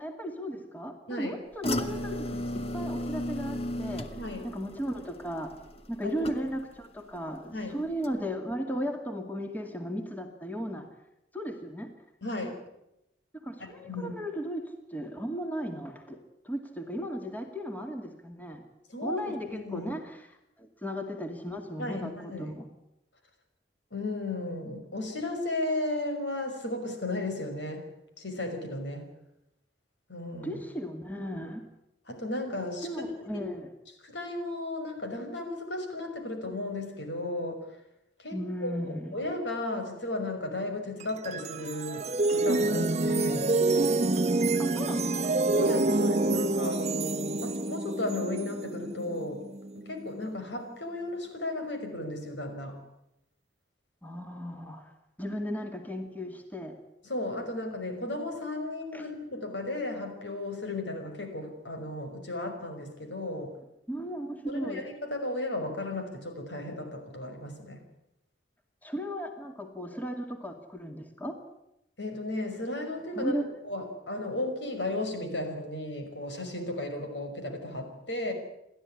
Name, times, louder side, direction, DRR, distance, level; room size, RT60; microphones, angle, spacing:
voice 1, 0.0-4.1 4.5-5.6 5.9-10.9 11.3-11.9 13.4-18.6 19.0-20.3 20.6-22.7 30.4-31.6 32.8-33.7 38.3-39.2 44.6-45.4 54.0-54.9 55.2-56.7 58.9-59.1 63.9-64.9 68.8-71.4 73.1-73.4, equal, 10° left, 4 dB, 2.3 m, -36 dB
sound 1, 1.6-6.8 7.2-7.6 8.0-8.1, left 1 dB, 35° left, 1.5 m, -35 dB
voice 2, 4.2-4.5 6.0-6.3 7.5-7.8 12.2-12.6 13.8-14.1 18.9-19.9 21.8-22.6 23.9-27.8 28.2-29.1 30.1-30.6 32.1-33.1 33.3-33.4 34.0-37.7 38.2-43.6 44.6-44.7 45.5-49.5 49.8-52.8 57.1-63.5 64.5-67.8 72.0-73.4 73.6-78.3, left 2 dB, 80° left, 5 dB, 5.7 m, -35 dB
sound 2, 41.0-50.3, right 2 dB, 35° right, 0.9 m, -28 dB
29.5 x 12.5 x 9.9 m, 0.85 s
head